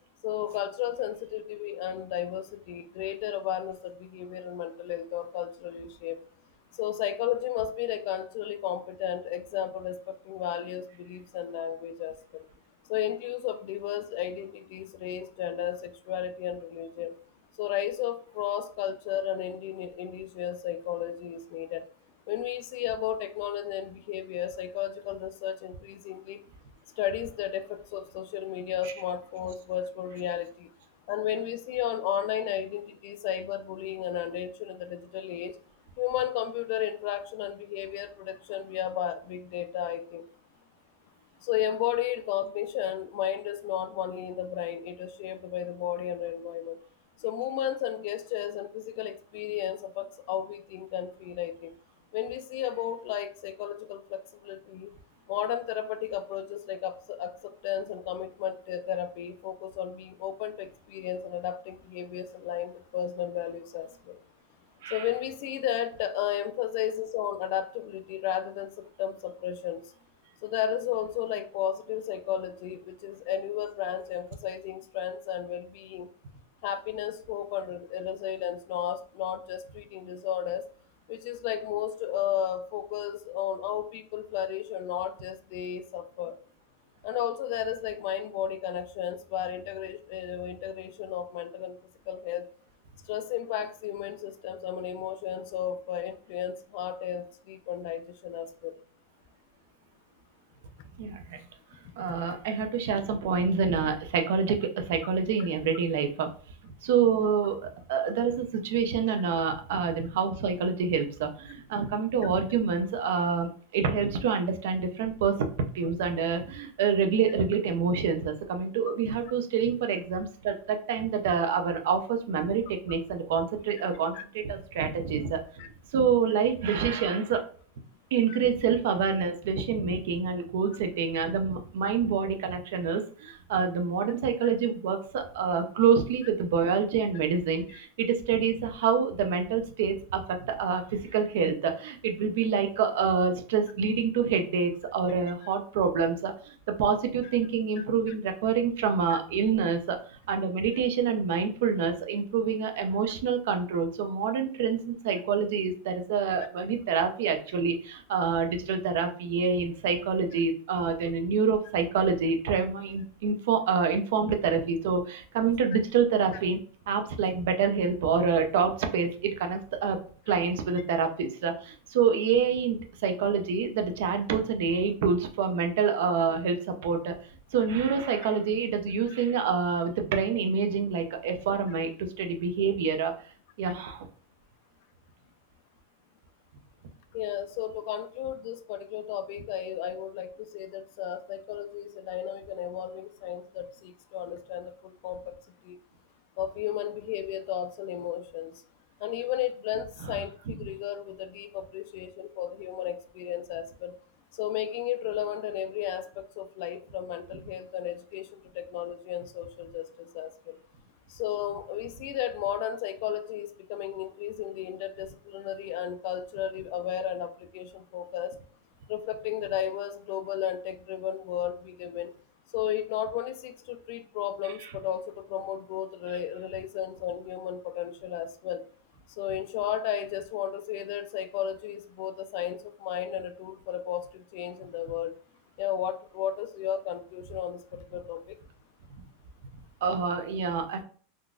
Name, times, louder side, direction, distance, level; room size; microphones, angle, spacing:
voice 1, 0.2-6.2 6.8-12.4 12.9-17.1 17.6-21.8 22.3-26.4 27.0-30.7 31.1-35.5 36.0-40.2 41.4-46.8 47.2-51.7 52.1-54.9 55.3-57.3 57.6-64.2 64.9-69.8 70.4-76.1 76.6-80.6 81.1-86.3 87.0-91.7 92.1-92.5 93.1-98.8 118.9-119.0 124.1-124.2 125.6-125.7 128.3-128.4 149.1-149.2 170.3-170.4 187.1-195.2 195.6-195.8 196.4-198.5 199.0-200.3 200.6-203.9 204.4-210.6 211.1-218.3 218.9-222.1 222.5-228.6 229.2-235.1 235.6-238.4, left 11 dB, 50° left, 0.3 m, -33 dB
voice 2, 101.0-101.4 102.0-106.3 106.6-115.5 115.7-125.6 125.9-127.4 128.1-150.0 150.3-166.6 166.9-170.0 170.3-177.1 177.5-183.1 183.6-184.1 239.8-240.8, right 6 dB, 70° right, 0.5 m, -27 dB
3.7 x 2.4 x 2.3 m
supercardioid pair, 170°, 0 cm